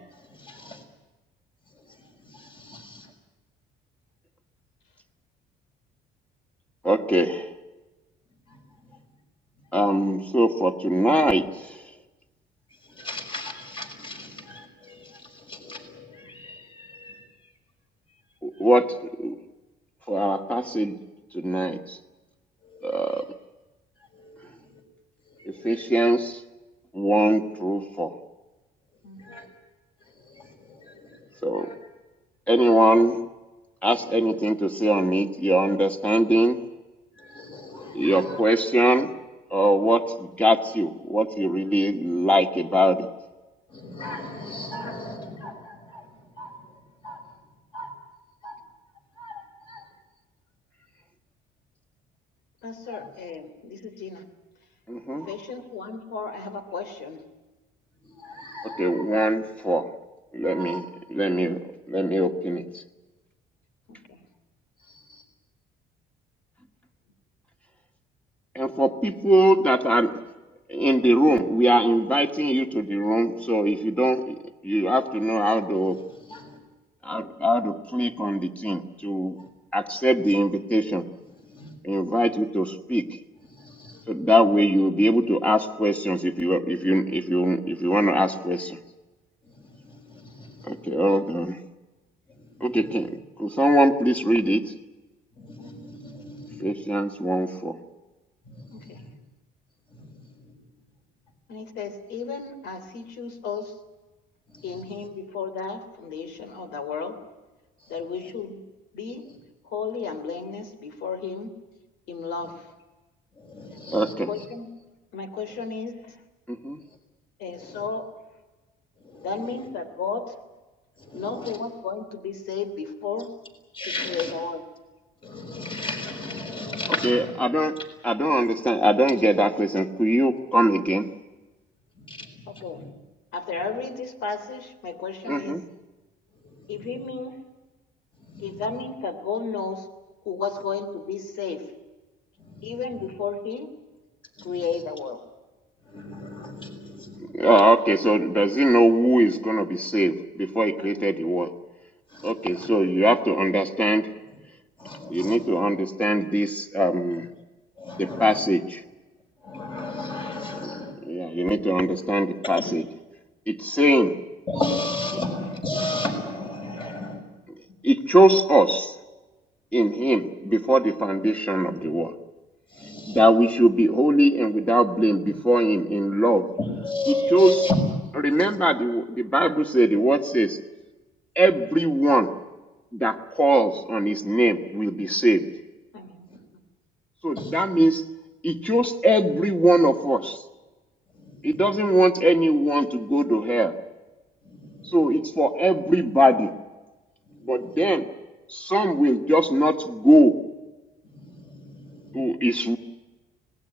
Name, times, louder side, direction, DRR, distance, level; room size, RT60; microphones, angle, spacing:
voice 1, 0.2-0.8 1.7-3.1 8.5-9.0 12.8-17.3 18.6-18.7 22.6-23.2 24.1-24.8 25.3-25.8 27.1-27.3 29.2-29.5 30.0-31.8 32.5-32.7 37.2-38.4 39.8-39.9 43.7-46.7 47.0-47.2 47.7-47.9 48.4-48.6 49.2-49.9 52.9-53.1 55.2-55.3 58.0-59.1 60.4-60.8 64.9-65.2 75.9-76.6 79.4-79.5 81.3-81.7 83.5-84.0 89.4-90.8 92.3-92.7 95.4-96.7 98.4-99.2 99.9-100.5 104.5-104.8 107.8-107.9 109.2-109.4 113.4-114.5 117.4-117.8 119.0-119.7 121.0-121.6 123.7-124.3 125.2-127.3 127.8-127.9 132.0-132.9 136.4-137.1 138.2-138.6 142.4-143.1 144.4-144.8 145.8-147.3 152.1-152.7 154.8-155.6 157.8-158.4 159.4-160.9 162.4-162.7 164.5-167.3 167.7-167.8 172.7-173.2 176.6-177.9 178.4-178.5 186.3-186.4 187.4-187.6 191.1-191.7 194.4-195.0 197.3-197.8 201.1-202.3, left 2 dB, 30° left, 4 dB, 6.0 m, -35 dB
voice 2, 6.8-7.5 9.7-11.8 18.4-19.3 20.1-21.0 21.3-22.0 22.8-23.3 25.4-26.4 26.9-28.2 31.4-31.7 32.5-33.2 33.8-36.6 37.9-39.1 39.5-43.1 54.9-55.3 58.6-59.9 60.3-62.8 68.6-70.1 70.7-74.4 74.6-76.0 77.0-79.4 79.7-81.1 81.8-83.0 84.1-88.8 90.6-91.6 92.6-94.7 96.6-97.8 113.9-114.3 116.5-116.8 127.0-127.8 128.0-131.1 135.3-135.6 147.3-151.5 152.2-154.1 155.1-157.3 158.0-158.8 160.6-160.7 161.0-162.8 163.5-164.2 167.8-169.0 169.7-172.1 173.1-176.5 177.1-177.6 178.2-180.6 181.4-182.3 182.9-185.5 187.2-188.0 188.4-190.4 191.4-193.8 194.8-196.5 197.4-198.1 198.5-200.4 202.1-202.8, right 1 dB, 10° left, 5 dB, 1.9 m, -22 dB
voice 3, 29.0-29.4 52.6-54.2 55.2-57.2 63.9-64.2 98.7-99.0 101.5-103.8 104.6-107.2 107.9-108.6 108.9-109.3 109.6-111.5 112.1-112.7 114.3-114.7 115.1-116.2 117.4-118.1 119.2-120.3 121.1-123.3 124.0-124.6 132.5-132.8 133.3-135.6 136.7-137.3 138.4-139.9 140.2-141.7 142.6-143.7 144.4-145.2 150.8-151.1 185.9-186.4 194.9-195.0, left 5 dB, 80° left, 11 dB, 3.2 m, -33 dB
25.5 x 19.5 x 10.0 m, 1.1 s
cardioid pair, 110°, 17 cm